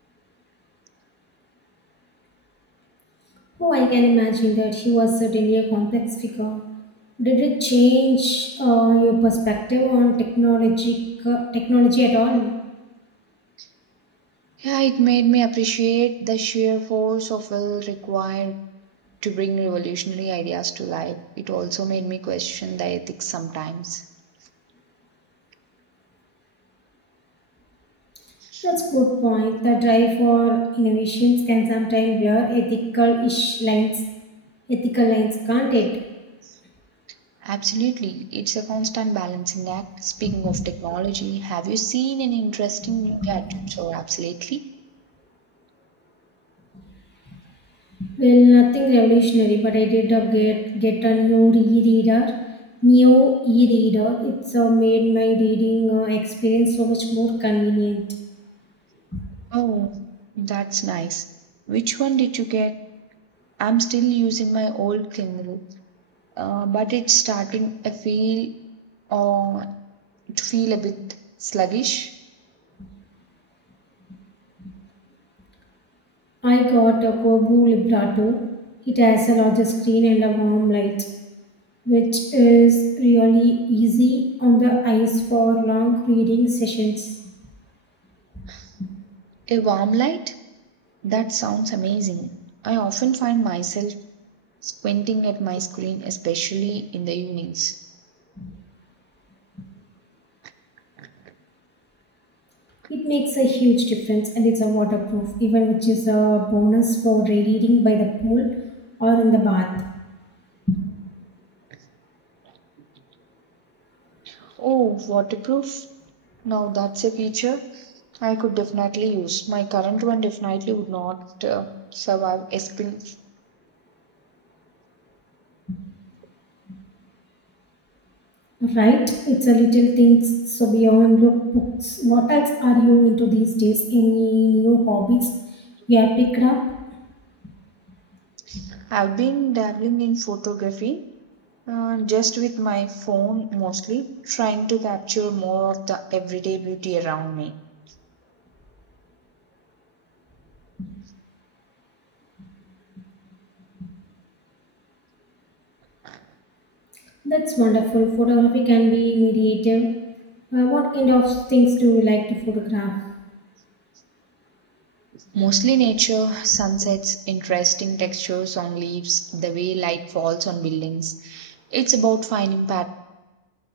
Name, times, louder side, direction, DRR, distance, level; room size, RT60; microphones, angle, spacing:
voice 1, 3.6-6.6 7.2-11.0 11.2-12.5 28.6-33.9 34.7-35.9 40.2-40.6 43.2-43.6 48.0-52.3 52.8-58.0 59.1-59.2 76.4-78.4 78.9-80.9 81.9-87.1 98.4-98.5 102.9-108.5 109.0-109.8 110.7-110.8 125.7-125.8 128.6-135.3 135.9-136.6 138.5-138.7 150.8-150.9 157.2-159.9 160.5-162.9, equal, 10° left, -1 dB, 1.9 m, -18 dB
voice 2, 14.6-18.6 19.2-24.0 28.4-28.7 36.4-36.5 37.4-44.6 59.5-60.0 60.4-61.2 61.7-62.7 63.6-65.6 66.4-68.5 69.1-69.7 70.3-71.0 71.4-72.1 88.5-88.7 89.5-90.3 91.0-92.3 92.6-93.9 94.6-97.8 101.0-101.1 114.3-115.8 116.4-117.9 118.2-123.1 138.5-141.0 141.7-147.5 156.0-156.2 165.3-172.9, right 8 dB, 60° right, 13 dB, 0.7 m, -23 dB
13.5 x 11.5 x 3.0 m, 1.1 s
omnidirectional pair, 1.2 m